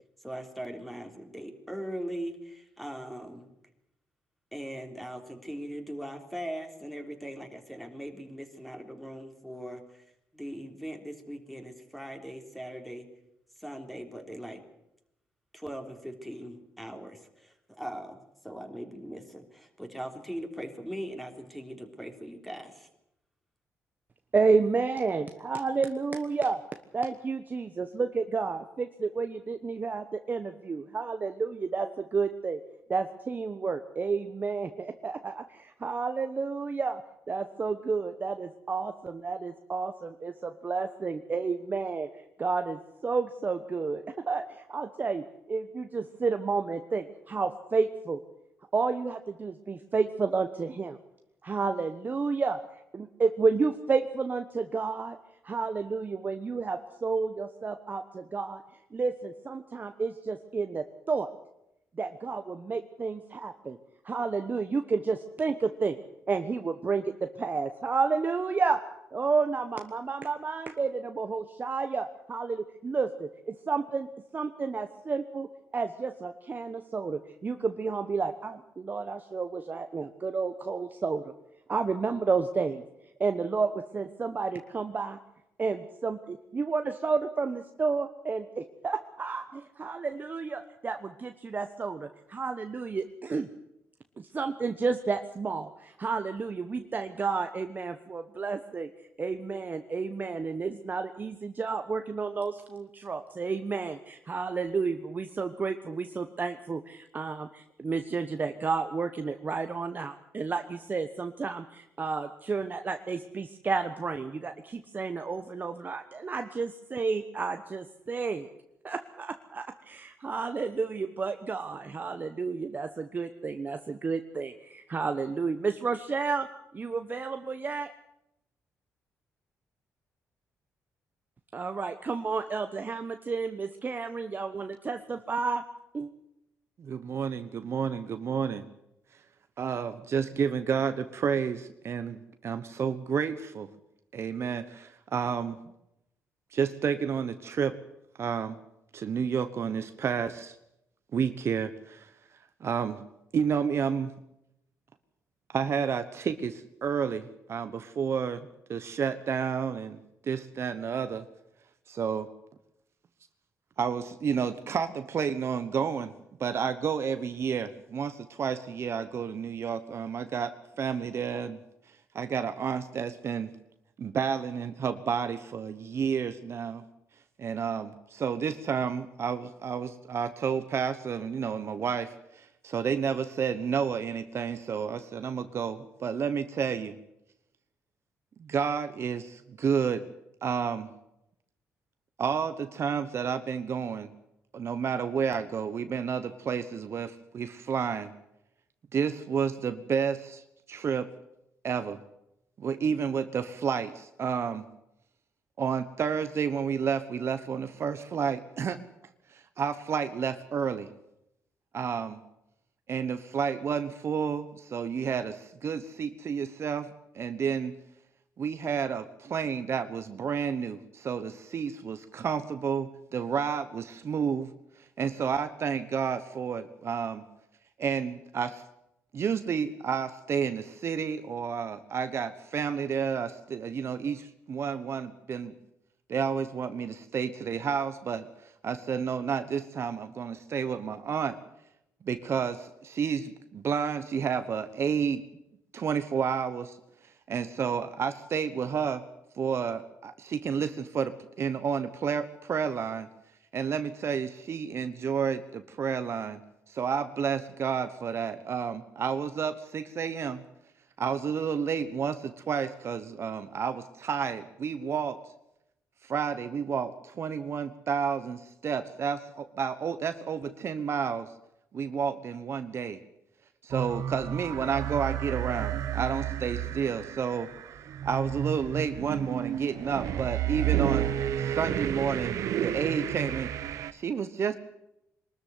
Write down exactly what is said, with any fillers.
So I started mine a day early. Um, and I'll continue to do our fast and everything. Like I said, I may be missing out of the room for the event this weekend. It's Friday, Saturday, Sunday, but they like twelve and fifteen hours. Uh, so I may be missing. But y'all continue to pray for me, and I'll continue to pray for you guys. Amen. Hallelujah. Thank you, Jesus. Look at God. Fixed it where you didn't even have to interview. Hallelujah. That's a good thing. That's teamwork. Amen. Hallelujah. That's so good. That is awesome. That is awesome. It's a blessing. Amen. God is so, so good. I'll tell you, if you just sit a moment and think how faithful, all you have to do is be faithful unto him. Hallelujah. If, when you're faithful unto God, hallelujah, when you have sold yourself out to God, listen, sometimes it's just in the thought that God will make things happen. Hallelujah. You can just think a thing and he will bring it to pass. Hallelujah. Oh, na ma ma ma ma ma de de bohoshaya. Hallelujah. Listen, it's something, something as simple as just a can of soda. You could be home and be like, I, Lord, I sure wish I had a good old cold soda. I remember those days. And the Lord would send somebody to come by and something. You want a soda from the store? And hallelujah, that would get you that soda. Hallelujah. Something just that small. Hallelujah. We thank God, amen, for a blessing. Amen. Amen. And it's not an easy job working on those food trucks. Amen. Hallelujah. But we so grateful. We so thankful, um, Miss Ginger, that God working it right on out. And like you said, sometimes uh, children that like they be scatterbrained. You got to keep saying it over and over and over. And I just say, I just say. Hallelujah, but God. Hallelujah. That's a good thing. That's a good thing. Hallelujah. Miss Rochelle, you available yet? All right. Come on, Elder Hamilton, Miss Cameron. Y'all want to testify? Good morning. Good morning. Good morning. Uh, just giving God the praise, and I'm so grateful. Amen. Um, just thinking on the trip um, to New York on this past week here. Um, you know me, I'm. I had our tickets early um, before the shutdown and this, that, and the other. So I was, you know, contemplating on going, but I go every year. Once or twice a year, I go to New York. Um, I got family there. And I got an aunt that's been battling in her body for years now. And um, so this time I was, I was, I told Pastor, you know, and my wife, so they never said no or anything. So I said, I'm gonna go. But let me tell you, God is good. Um, all the times that I've been going, no matter where I go, we've been other places where we're flying. This was the best trip ever. Even with the flights. Um, on Thursday when we left, we left on the first flight. Our flight left early. Um, and the flight wasn't full, so you had a good seat to yourself. And then we had a plane that was brand new, so the seats was comfortable, the ride was smooth, and so I thank God for it. Um, and I usually I stay in the city, or I got family there. I st- you know, each one one been they always want me to stay to their house, but I said no, not this time. I'm going to stay with my aunt, because she's blind. She have a aide twenty-four hours. And so I stayed with her for, she can listen for the in on the prayer, prayer line. And let me tell you, she enjoyed the prayer line. So I bless God for that. Um, I was up six a.m. I was a little late once or twice because um, I was tired. We walked Friday, we walked twenty-one thousand steps. That's about, that's over ten miles we walked in one day. So, cause me, when I go, I get around. I don't stay still. So I was a little late one morning getting up, but even on Sunday morning, the aide came in. She was just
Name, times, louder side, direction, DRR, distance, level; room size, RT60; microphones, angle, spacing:
voice 1, 0.2-3.5 4.5-10.0 10.3-13.1 13.6-14.6 15.5-22.9, equal, ahead, 4 dB, 3.5 m, -40 dB
voice 2, 24.3-26.6 26.9-32.6 32.9-37.0 37.3-42.1 42.4-48.2 48.7-51.0 51.4-52.6 52.9-55.2 55.4-58.6 58.9-61.3 62.0-63.8 64.0-66.0 66.3-68.8 69.1-74.1 74.3-75.5 75.7-81.2 81.7-82.8 83.2-85.2 85.6-93.5 94.2-98.9 99.2-118.5 118.8-126.5 126.7-127.9 131.5-135.6 135.9-136.1, right 4 dB, 35° right, 7 dB, 1.1 m, -31 dB
voice 3, 136.8-138.6 139.6-143.7 144.1-145.6 146.5-147.8 148.2-148.6 148.9-150.5 151.1-152.1 152.6-153.0 153.3-154.1 155.5-161.2 161.9-162.3 163.8-166.1 166.4-171.6 172.1-173.5 174.0-176.8 177.4-186.9 188.4-190.1 190.4-190.9 192.2-194.1 194.5-198.1 198.9-200.4 200.7-201.1 201.6-202.0 202.6-204.6 205.6-208.8 209.3-210.9 211.7-212.2 212.9-216.9 217.1-217.7 218.4-224.5 225.0-227.2 227.8-228.6 229.1-235.5 236.1-241.4 242.0-245.2 245.7-246.8 247.3-249.0 249.4-253.1 253.5-256.4 256.7-260.4 261.0-265.2 266.0-271.3 271.7-273.0 273.6-277.5 278.0-281.1 281.4-283.5 283.9-284.6, right 7 dB, 55° right, 10 dB, 1.1 m, -30 dB
sound 1, 273.7-283.9, right 11 dB, 80° right, 1.0 m, -31 dB
23.0 x 13.5 x 9.4 m, 0.83 s
cardioid pair, 100°, 5 cm